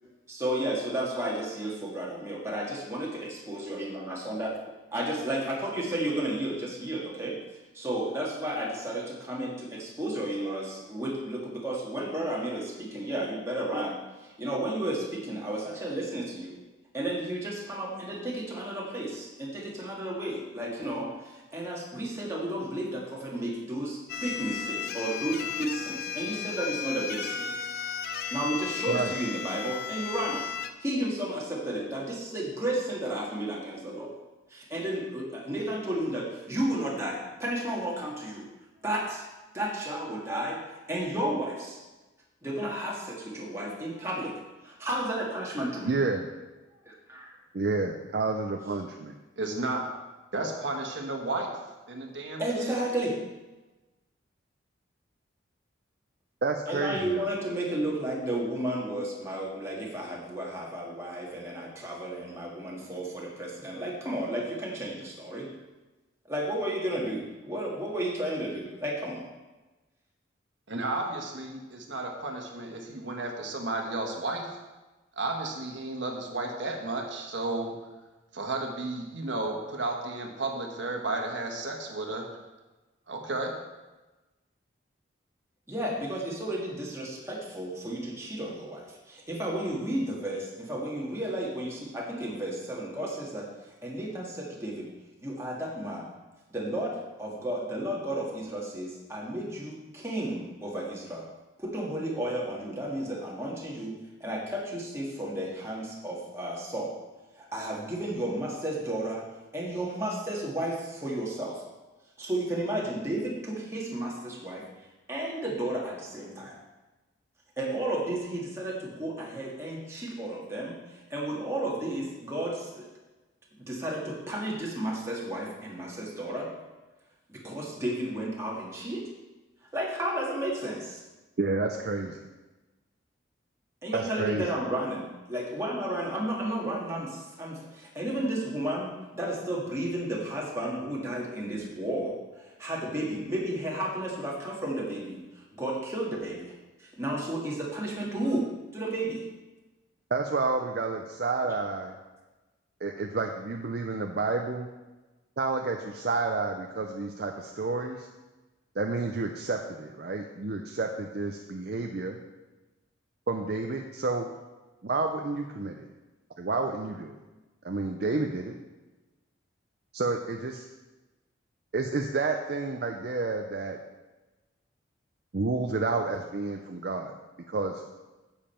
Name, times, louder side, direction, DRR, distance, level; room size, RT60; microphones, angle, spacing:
voice 1, 0.3-4.5 4.9-7.4 7.7-16.6 16.9-27.5 28.3-30.4 30.8-34.1 34.5-38.5 38.8-39.2 39.5-41.8 42.4-44.3 44.6-45.9 46.9-47.3 52.4-53.2 56.7-65.5 66.3-69.2 85.7-93.4 93.8-94.8 95.2-96.1 96.5-101.2 101.6-106.9 107.4-109.2 109.5-111.6 112.2-114.6 115.1-116.6 117.6-122.9 123.5-126.5 127.3-129.0 129.7-131.0 133.8-146.5 146.8-148.5 148.7-149.2, right 1 dB, 15° right, -4 dB, 1.7 m, -33 dB
sound 1, 24.1-30.7, left 8 dB, 50° left, 0.5 m, -34 dB
voice 2, 45.8-46.3 47.5-49.1 56.4-57.3 131.4-132.2 133.9-134.4 150.1-151.9 152.8-154.7 155.4-158.1 158.8-162.2 163.3-164.3 164.8-165.9 166.4-167.2 167.6-168.5 169.9-170.6 171.7-173.8 175.3-177.1 177.5-177.8, right 3 dB, 55° right, 4 dB, 0.5 m, -30 dB
voice 3, 49.4-49.9 50.3-51.5 51.9-52.7 70.7-74.6 75.2-77.7 78.3-82.2 83.1-83.5, right 2 dB, 70° right, 2 dB, 1.4 m, -33 dB
10.0 x 7.4 x 4.4 m, 1.1 s
head